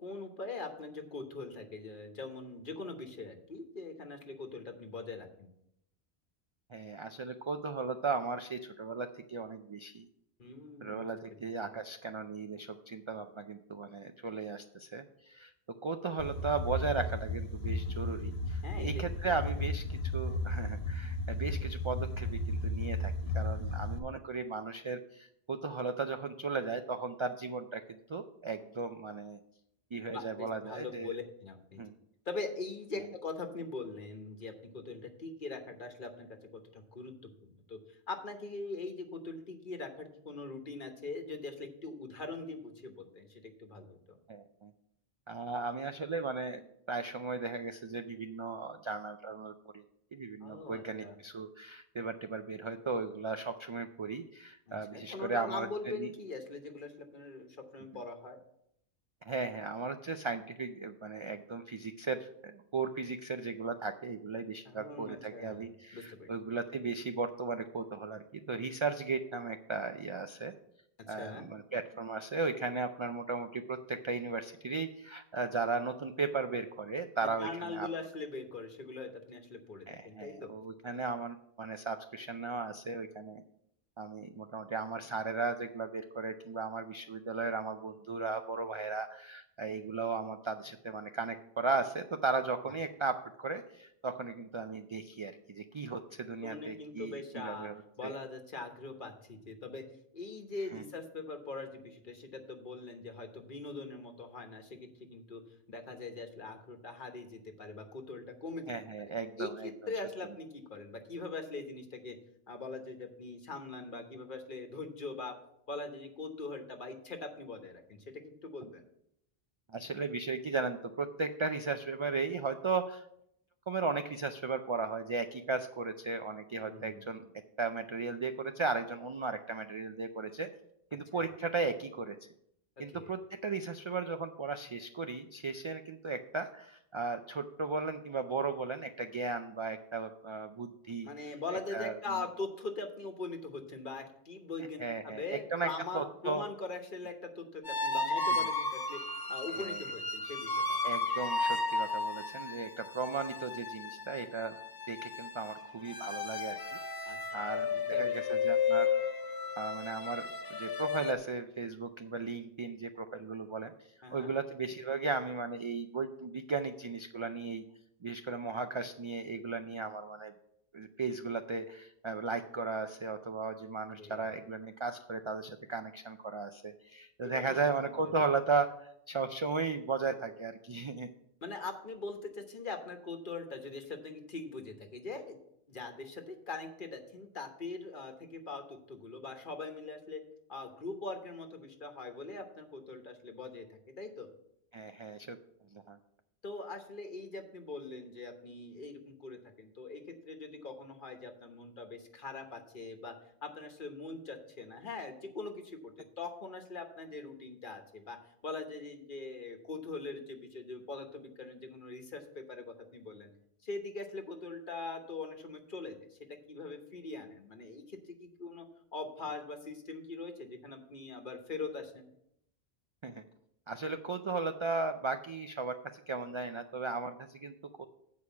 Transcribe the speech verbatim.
কোন উপায়ে আপনার যে কৌতূহল থাকে যে যেমন যেকোনো বিষয় আরকি যে এখানে আসলে কৌতূহলটা আপনি বজায় রাখেন? হ্যাঁ, আসলে কৌতূহলতা আমার সেই ছোটবেলা থেকে অনেক বেশি। হুম, ছোটবেলা বুঝতে থেকেই পেরেছি। আকাশ কেন নীল এসব চিন্তা ভাবনা কিন্তু মানে চলেই আসতেছে। তো কৌতূহলতা বজায় রাখাটা কিন্তু বেশ জরুরি। হ্যাঁ, এই এটা ঠিক। ক্ষেত্রে আমি বেশ কিছু হ্যাঁ, বেশ কিছু পদক্ষেপই কিন্তু নিয়ে থাকি। কারণ আমি মনে করি মানুষের কৌতূহলতা যখন চলে যায় তখন তার জীবনটা কিন্তু একদম মানে কি হয়ে বাহ! যায় বেশ বলা যায় ভালো যে বলেছেন আপনি। হুম, তবে এই যে হ্যাঁ, একটা কথা আপনি বললেন যে আপনি কৌতূহলটা টিকিয়ে রাখাটা আসলে আপনার কাছে কতটা গুরুত্বপূর্ণ। তো আপনাকে এই যে কৌতূহল টিকিয়ে রাখার কি কোনো রুটিন আছে? যদি আসলে একটু উদাহরণ দিয়ে বুঝিয়ে বলতেন সেটা একটু ভালো হতো। হ্যাঁ, হ্যাঁ। আ আমি আসলে মানে প্রায় সময় দেখা গেছে যে বিভিন্ন জার্নাল-টার্নাল পড়ি আরকি। বিভিন্ন ও আচ্ছা, বৈজ্ঞানিক কিছু পেপার-টেপার বের হয় তো ওইগুলা সবসময় পড়ি। আ আচ্ছা। বিশেষ করে কোনটার আমার নাম হচ্ছে বলবেন নি কি আসলে যেগুলো আসলে আপনার সবসময় পড়া হয়? হ্যাঁ, হ্যাঁ, আমার হচ্ছে সায়েন্টিফিক এ মানে একদম ফিজিক্সের এ কোর ফিজিক্সের যেগুলা থাকে এগুলাই ও বেশিরভাগ পড়ে আচ্ছা, থাকি আমি। বুঝতে পেরেছি। ওইগুলাতে বেশি বর্তমানে কৌতূহল আরকি। তো রিসার্চ গেট নামে একটা ইয়ে আছে। আ আচ্ছা, মানে প্ল্যাটফর্ম আছে। ওইখানে আপনার মোটামুটি প্রত্যেকটা ইউনিভার্সিটিরই আ যারা নতুন পেপার বের করে যে তারা জার্নাল ওইখানে গুলো আপলোড আসলে বের করে সেগুলো হয়তো আপনি আসলে পড়ে হ্যাঁ, থাকেন, তাই হ্যাঁ। তো? ওইখানে আমার মানে সাবস্ক্রিপশন নেওয়া আছে। ওইখানে আমি মোটামুটি আমার স্যারেরা যেগুলা বের করে কিংবা আমার বিশ্ববিদ্যালয়ের আমার বন্ধুরা, বড় ভাইয়েরা আ এগুলাও আমার তাদের সাথে মানে কানেক্ট করা আছে। তো তারা যখনই একটা আপলোড করে তখনই কিন্তু আমি দেখি আরকি যে কি হচ্ছে দুনিয়াতে, শুনে কি কিন্তু বেশ আ কিভাবে হচ্ছে। বলা যাচ্ছে আগ্রহ পাচ্ছি যে তবে এই যে হুম, রিসার্চ পেপার পড়ার যে বিষয়টা সেটা তো বললেন যে হয়তো বিনোদনের মতো হয় না। সেক্ষেত্রে কিন্তু দেখা যায় যে আসলে আগ্রহটা হারিয়ে যেতে পারে বা কৌতূহলটা কমে হ্যাঁ, যেতে হ্যাঁ। পারে। এই একদম, একদম ক্ষেত্রে আসলে সত্যি আপনি কথা। কি করেন? বা কিভাবে আসলে এই জিনিসটাকে আ বলা যায় যে আপনি সামলান বা কিভাবে আসলে ধৈর্য বা বলা যায় যে কৌতূহলটা বা ইচ্ছাটা আপনি বজায় রাখেন সেটা কি একটু বলবেন? আসলে বিষয় কি জানেন তো? প্রত্যেকটা রিসার্চ পেপারেই হয়তো রকমের অনেক রিসার্চ পেপার পড়া হয় যে একই কাজ করেছে। অনেকে হয়তো হুম, হুম। একজন একটা ম্যাটেরিয়াল দিয়ে করেছে, আরেকজন অন্য আরেকটা ম্যাটেরিয়াল দিয়ে করেছে। কিন্তু আচ্ছা, পরীক্ষাটা একই করেছে। কিন্তু ওকে। প্রত্যেকটা রিসার্চ পেপার যখন পড়া শেষ করি, শেষের কিন্তু একটা আ ছোট্ট বলেন কিংবা বড় বলেন একটা জ্ঞান বা একটা আ বুদ্ধি মানে বলা যায় একটা যে একটা উম তথ্যতে আপনি উপনীত হচ্ছেন বা একটি হ্যাঁ, হ্যাঁ, বৈজ্ঞানিকভাবে একটা না একটা প্রামা তথ্য প্রমাণ করা আসলে একটা তথ্যতে আপনি বা মতবাদে কিন্তু আসলে আ উপনীত হ্যাঁ। হয়েছেন সেই বিষয়টা। একদম সত্যি কথা বলেছেন যে একটা প্রমাণিত যে জিনিসটা এটা দেখে কিন্তু আমার খুবই ভালো লাগে আরকি। আচ্ছা, আর এটা দেখা বেশ গেছে যে চমৎকার। আপনার আ মানে আমার যে প্রোফাইল আছে Facebook কিংবা LinkedIn যে প্রোফাইল গুলো বলেন, হ্যাঁ, হ্যাঁ। ওইগুলাতে বেশিরভাগই আমি মানে এই বৈ বিজ্ঞানিক জিনিসগুলা নিয়েই বিশেষ করে মহাকাশ নিয়ে এগুলা নিয়ে আমার মানে পেজ গুলাতে আ লাইক করা আছে অথবা ওই যে মানুষ ওকে। যারা এগুলা নিয়ে কাজ করে তাদের সাথে কানেকশন করা আছে। তো এটা দেখা বেশ যায় মানে চমৎকার। কৌতূহলতা সবসময়ই বজায় থাকে আরকি। মানে আপনি বলতে চাচ্ছেন যে আপনার কৌতূহলটা যদি আসলে আপনাকে ঠিক বুঝে থাকি যে যাদের সাথে কানেক্টেড আছেন তাদের আ থেকে পাওয়া তথ্যগুলো বা সবাই মিলে আসলে আ গ্রুপ ওয়ার্ক এর মতো বিষয়টা হয় বলে আপনার কৌতূহলটা আসলে বজায় থাকে, তাই তো? হ্যাঁ, হ্যাঁ, সত্যি কথা। তো আসলে এই যে আপনি বললেন যে আপনি এইরকম করে থাকেন। তো এই ক্ষেত্রে যদি কখনো হয় যে আপনার মনটা বেশ খারাপ আছে বা আপনার আসলে মন চাচ্ছে না, হ্যাঁ? যেকোনো কিছুই করতে। তখন আসলে আপনার যে রুটিনটা আছে বা বলা যায় যে, যে কৌতূহলের যে বিষয় যে পদার্থবিজ্ঞানের যেকোনো রিসার্চ পেপারের কথা আপনি বললেন। সেদিকে আসলে কৌতূহলটা তো অনেক সময় চলে যায়। সেটা কিভাবে ফিরিয়ে আনেন? মানে এই ক্ষেত্রে কি কোনো অভ্যাস বা সিস্টেম কি রয়েছে যেখানে আপনি আবার ফেরত আসেন? হ্যাঁ, হ্যাঁ। আসলে কৌতূহলতা বাকি সবার কাছে কেমন জানি না। তবে আমার কাছে কিন্তু কৌতূহল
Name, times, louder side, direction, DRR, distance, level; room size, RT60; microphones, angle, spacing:
voice 1, 0.0-5.5 10.4-11.4 18.6-18.9 19.2-19.7 30.1-31.8 32.2-37.8 38.1-44.2 50.4-51.2 54.7-58.4 64.6-65.6 65.9-66.3 71.1-71.5 77.2-80.5 92.6-92.7 96.4-97.7 98.0-99.8 100.1-105.4 105.7-109.1 109.4-112.2 112.5-115.3 115.7-118.8 126.6-127.1 131.1-131.3 132.9-133.1 141.0-149.0 149.3-150.8 157.0-158.4 164.0-164.3 174.0-174.3 177.3-178.1 181.4-185.4 185.7-190.2 190.5-194.3 196.4-203.1 203.4-208.2 208.4-212.6 212.9-213.3 213.6-216.2 216.5-218.6 218.9-222.1, left 3 dB, 55° left, 5 dB, 1.2 m, -42 dB
voice 2, 6.7-10.1 10.8-15.5 15.8-29.4 29.9-31.1 31.8-31.9 44.3-44.7 45.3-49.8 50.1-56.1 59.3-70.5 71.1-77.9 79.9-83.4 84.0-98.1 100.7-100.8 108.7-109.7 119.7-123.1 123.7-127.3 127.6-130.5 130.9-132.2 132.8-141.4 141.7-142.2 144.8-145.2 145.5-146.5 148.3-148.4 149.5-149.8 150.8-154.6 154.9-156.6 157.3-159.0 159.6-167.6 168.0-170.3 170.7-181.1 194.7-195.4 195.7-196.0 223.0-223.2 223.7-225.8 226.1-227.9, right 4 dB, 55° right, 7 dB, 0.3 m, -36 dB
sound 1, 16.2-24.0, left 2 dB, 80° left, 1.1 m, -34 dB
sound 2, 147.6-161.1, left 4 dB, 35° left, 0.4 m, -34 dB
8.3 x 4.8 x 7.0 m, 0.74 s
omnidirectional pair, 1.1 m